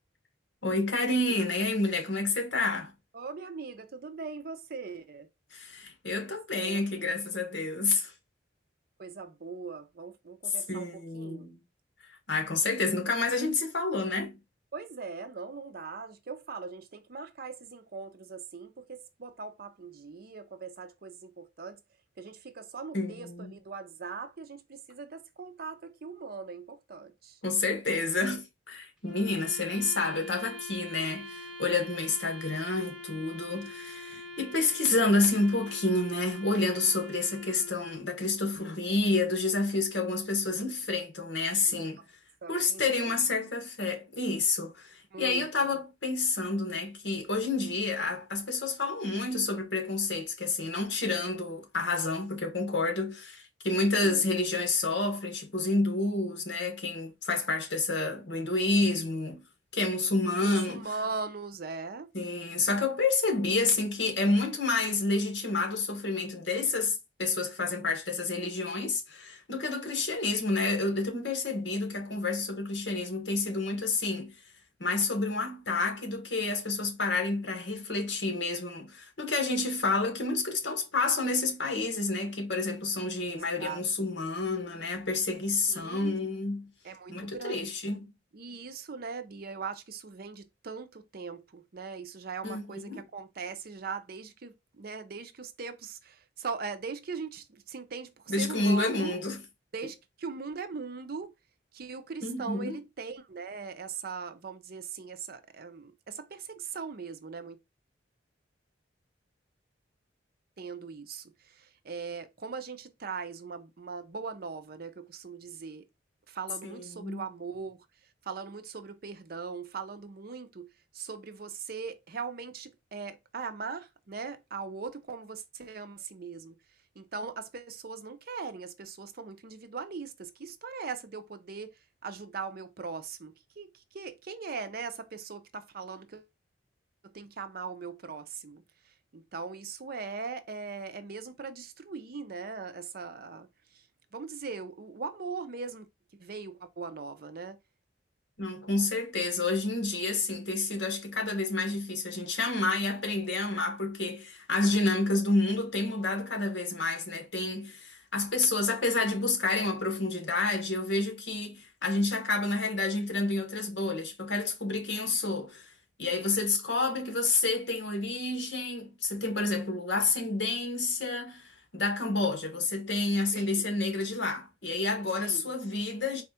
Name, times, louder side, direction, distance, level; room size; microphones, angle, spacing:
voice 1, 0.6-2.9 5.5-8.1 10.7-11.6 12.1-14.4 22.9-23.5 27.4-42.0 42.5-59.4 59.7-60.9 62.1-74.3 74.8-86.7 87.1-88.0 92.4-93.0 98.3-99.4 102.2-102.8 116.6-117.2 148.4-165.7 166.0-176.2, left 3 dB, 70° left, 1.4 m, -29 dB
voice 2, 3.1-5.3 6.5-7.1 9.0-11.5 14.7-21.8 22.2-27.4 41.7-42.0 42.4-43.2 45.1-45.8 54.0-54.3 60.4-62.1 83.3-84.1 85.7-86.2 86.8-87.8 88.3-99.2 99.7-101.3 101.7-107.6 110.6-115.9 116.3-117.8 118.2-120.7 120.9-126.5 127.0-131.7 132.0-136.2 137.0-143.5 143.7-143.8 144.1-145.9 146.1-147.6 173.3-173.7 175.2-175.5, right 5 dB, 55° right, 0.6 m, -40 dB
Wind instrument woodwind instrument, 29.0-38.3, left 2 dB, 5° right, 0.8 m, -43 dB
4.2 x 2.4 x 4.3 m
head